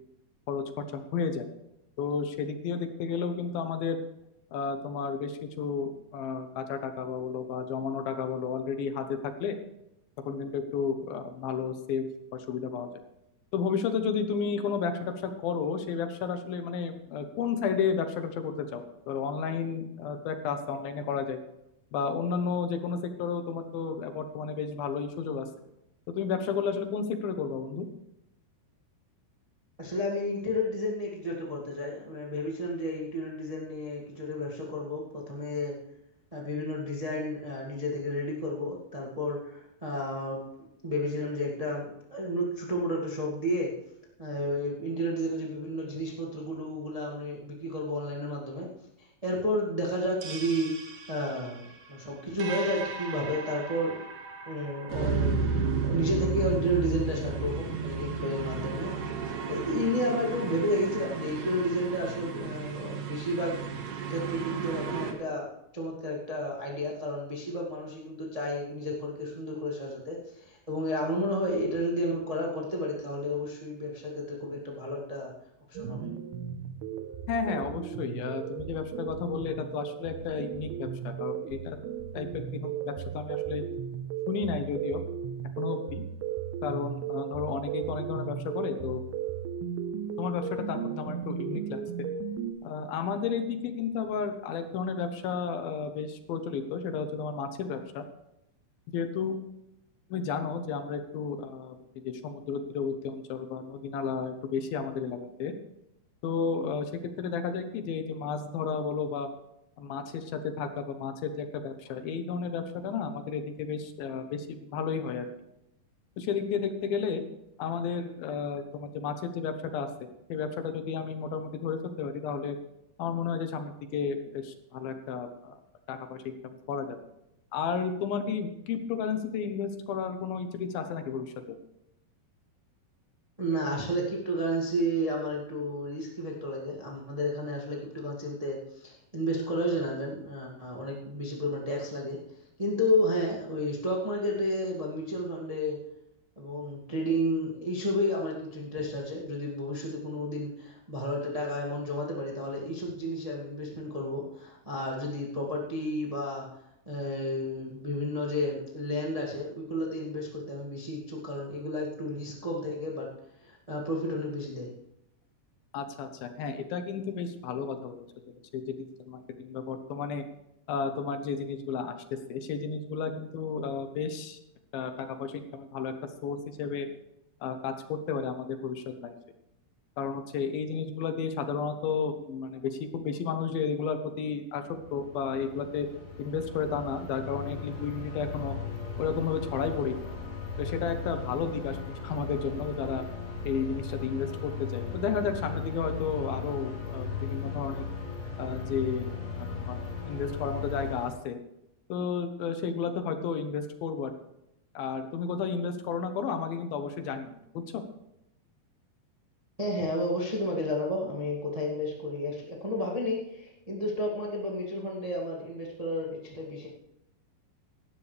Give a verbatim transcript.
খরচ খরচা হয়ে যায়। তো সেদিক দিয়ে দেখতে গেলেও কিন্তু আমাদের আহ, তোমার বেশ কিছু আহ, কাঁচা টাকা বা বলো বা জমানো টাকা বলো অলরেডি হাতে থাকলে তখন কিন্তু একটু আহ, ভালো সেভ বা সুবিধা পাওয়া যায়। তো ভবিষ্যতে যদি তুমি কোনো ব্যবসা ট্যাবসা করো, সেই ব্যবসার আসলে মানে আহ, কোন সাইডে ব্যবসা ট্যাবসা করতে চাও? ধরো অনলাইন তো একটা আছে, অনলাইনে করা যায়, বা অন্যান্য যে কোনো সেক্টরেও তোমার তো বর্তমানে বেশ ভালোই সুযোগ আছে। তো তুমি ব্যবসা করলে আসলে কোন সেক্টরে করবে বন্ধু? আসলে আমি ইন্টেরিয়র ডিজাইন নিয়ে কিছু একটা করতে চাই। আমি ভেবেছিলাম যে ইন্টেরিয়র ডিজাইন নিয়ে কিছু একটা ব্যবসা করব। প্রথমে আহ, বিভিন্ন ডিজাইন নিজে থেকে রেডি করব। তারপর আহ, ভেবেছিলাম যে একটা আহ, ছোট মোটো একটা শপ দিয়ে ইন্টেরিয়র ডিজাইনের যে বিভিন্ন জিনিসপত্রগুলো ওগুলো আমি বিক্রি করব অনলাইনের মাধ্যমে। এরপর দেখা যাক যদি আহ, সবকিছু হয়ে যায় ঠিকভাবে, তারপর উম, আহ, নিচে থেকে ইন্টেরিয়র ডিজাইনটা স্টার্ট করবো এর মাধ্যমে। এই নিয়ে আমরা একটু ভেবে রেখেছিলাম যে ইন্টেরিয়র ডিজাইনটা আসলে আহ, বেশিরভাগ ক্ষেত্রে কিন্তু এখন একটা চমৎকার একটা আইডিয়া, কারণ বেশিরভাগ মানুষই কিন্তু চায় নিজের ঘরকে সুন্দর করে সাজাতে। এবং আমার মনে হয় এটা যদি আমি করা করতে পারি তাহলে অবশ্যই ব্যবসার ক্ষেত্রে খুব একটা ভালো একটা অপশন হবে। হ্যাঁ হ্যাঁ, অবশ্যই। আহ, তুমি যে ব্যবসাটার কথা বললে এটা তো আসলে একটা ইউনিক ব্যবসা, কারণ এটা টাইপের ব্যবসা তো আমি আসলে শুনি নাই যদিও এখনো অব্দি। কারণ আহ, ধরো অনেকেই তো অনেক ধরনের ব্যবসা করে, তো তোমার ব্যবসাটা তার মধ্যে আমার একটু ইউনিক লাগছে। আহ, আমাদের এইদিকে কিন্তু আবার আরেক ধরনের ব্যবসা আহ, বেশ প্রচলিত, সেটা হচ্ছে তোমার মাছের ব্যবসা। যেহেতু তুমি জানো যে আমরা একটু আহ, এই যে সমুদ্র তীরবর্তী অঞ্চল বা নদী নালা একটু বেশি আমাদের এলাকাতে। তো আহ, সেক্ষেত্রে দেখা যায় কি যে এই যে মাছ ধরা বলো বা মাছের সাথে থাকা বা মাছের যে একটা ব্যবসা, এই ধরনের ব্যবসাটা না আমাদের এদিকে বেশ আহ, বেশি ভালোই হয় আর কি। তো সেদিক দিয়ে দেখতে গেলে আমাদের আহ, তোমার যে মাছের যে ব্যবসাটা আছে, সেই ব্যবসাটা যদি আমি মোটামুটি ধরে ফেলতে পারি, তাহলে আমার মনে হয় যে সামনের দিকে বেশ ভালো একটা আহ, টাকা পয়সা ইনকাম করা যাবে। আর তোমার কি ক্রিপ্টো কারেন্সিতে ইনভেস্ট করার কোনো ইচ্ছে টিচ্ছে আছে নাকি ভবিষ্যতে? না, আসলে ক্রিপ্টোকারেন্সি আমার একটু রিস্কি ফ্যাক্টর লাগে। আমাদের এখানে আসলে ক্রিপ্টোকারেন্সিতে ইনভেস্ট করা হয়েছে জানবেন, আহ, অনেক বেশি পরিমাণ ট্যাক্স লাগে। কিন্তু হ্যাঁ, ওই স্টক মার্কেটে বা মিউচুয়াল ফান্ডে এবং ট্রেডিং এইসবেই আমার কিছু ইন্টারেস্ট আছে। যদি ভবিষ্যতে কোনো দিন ভালো একটা টাকা অ্যামাউন্ট জমাতে পারি তাহলে এইসব জিনিসে আমি ইনভেস্টমেন্ট করব। আর যদি প্রপার্টি বা আহ, বিভিন্ন যে ল্যান্ড আছে ওইগুলোতে ইনভেস্ট করতে আমি বেশি ইচ্ছুক, কারণ এগুলো একটু রিস্ক কম থাকে বাট প্রফিট অনেক বেশি দেয়। আচ্ছা আচ্ছা, হ্যাঁ, এটা কিন্তু বেশ ভালো কথা বলছো তুমি। সেই যে ডিজিটাল মার্কেটিং বা বর্তমানে আহ, তোমার যে জিনিসগুলো আসতেছে, সেই জিনিসগুলা কিন্তু আহ, বেশ একটা টাকা পয়সা ইনকামের ভালো একটা সোর্স হিসেবে আহ, কাজ করতে পারে আমাদের ভবিষ্যৎ লাইফে। কারণ হচ্ছে এই জিনিসগুলো দিয়ে সাধারণত মানে বেশি খুব বেশি মানুষ যে এগুলোর প্রতি আসক্ত বা এগুলাতে ইনভেস্ট করে তা না, যার কারণে লিকুইডিটিটা এখনো ওরকম ভাবে ছড়াই পড়ি। তো সেটা একটা ভালো দিক আসলে আমাদের জন্য, যারা এই জিনিসটাতে ইনভেস্ট করতে চাই। তো দেখা যাক সামনের দিকে হয়তো আরো আহ, বিভিন্ন ধরনের আহ, যে ইনভেস্ট করার মতো জায়গা আছে, তো আহ, সেইগুলোতে হয়তো ইনভেস্ট করবো আর কি। আর তুমি কোথাও ইনভেস্ট করো না করো, আমাকে কিন্তু অবশ্যই জানিও, বুঝছো? হ্যাঁ হ্যাঁ, আমি অবশ্যই তোমাকে জানাবো আমি কোথায় ইনভেস্ট করি। এস- এখনো ভাবিনি, কিন্তু স্টক মার্কেট বা মিউচুয়াল ফান্ডে আমার ইনভেস্ট করার ইচ্ছেটা বেশি।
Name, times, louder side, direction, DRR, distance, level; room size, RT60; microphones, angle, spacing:
voice 1, 0.9-1.5 2.0-4.0 4.5-9.6 10.3-12.1 12.3-12.9 13.5-21.4 21.9-25.5 26.1-27.9 77.3-81.8 82.1-83.6 84.3-85.0 85.6-86.0 86.6-89.0 90.2-91.8 92.6-98.0 98.9-99.4 100.1-101.8 102.0-105.5 106.2-106.9 107.2-109.3 109.8-115.3 116.2-117.2 117.6-119.9 120.3-122.6 123.0-125.6 125.9-127.0 127.5-131.6 165.7-168.1 168.5-170.2 170.7-174.4 174.7-175.9 176.2-176.9 177.4-179.1 180.0-184.6 184.9-185.9 186.2-188.6 189.0-190.0 190.6-191.8 192.0-193.0 193.4-197.8 198.4-199.1 199.3-199.8 200.1-201.4 201.9-204.1 204.7-207.8, left 6 dB, 75° left, 8 dB, 2.8 m, -32 dB
voice 2, 29.8-35.7 36.3-43.7 44.2-48.7 49.0-50.7 51.1-54.0 54.4-58.9 59.2-63.6 64.1-65.5 65.7-75.3 75.7-76.1 133.4-142.2 142.6-145.8 146.4-156.5 156.8-163.1 163.4-164.7 209.6-216.7, left 1 dB, 20° right, -3 dB, 1.0 m, -32 dB
sound 1, 50.2-65.1, right 5 dB, 65° right, 2.8 m, -33 dB
fm stuff for film waiting around, 75.8-92.5, right 9 dB, 80° right, 2.9 m, -36 dB
atmo-digital forest, 184.7-201.1, left 5 dB, 45° left, 4.1 m, -37 dB
17.5 x 12.5 x 3.3 m, 0.84 s
omnidirectional pair, 4.5 m